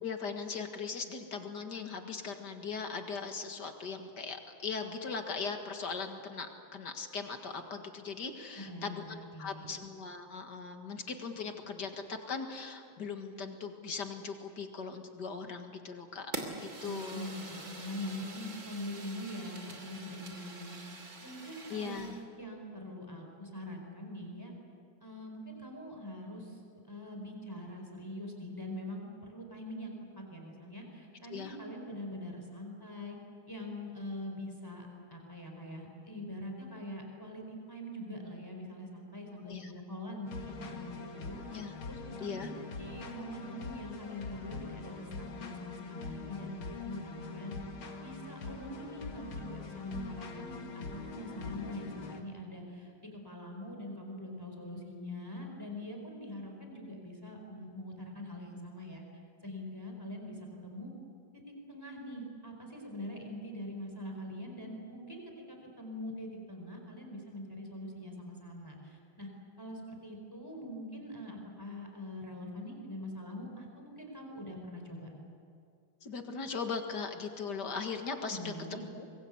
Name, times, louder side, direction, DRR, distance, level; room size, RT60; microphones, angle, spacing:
voice 1, 0.0-17.3 21.7-22.2 31.3-31.6 39.5-39.7 41.5-41.7 42.2-42.5 76.0-79.1, left 5 dB, 55° left, 5 dB, 2.3 m, -39 dB
voice 2, 8.5-9.7 16.8-20.8 21.2-22.1 22.4-24.5 25.0-26.6 26.9-33.2 33.5-41.4 41.8-42.4 42.8-47.6 48.0-59.0 59.4-60.9 61.3-65.2 65.5-69.3 69.6-75.1 78.3-78.9, left 1 dB, 10° left, 2 dB, 4.3 m, -43 dB
Fire, 16.3-22.2, right 3 dB, 45° right, 3.2 m, -45 dB
sound 1, 40.3-52.2, left 4 dB, 75° left, 2.9 m, -43 dB
25.0 x 23.0 x 8.1 m, 2.4 s
omnidirectional pair, 2.3 m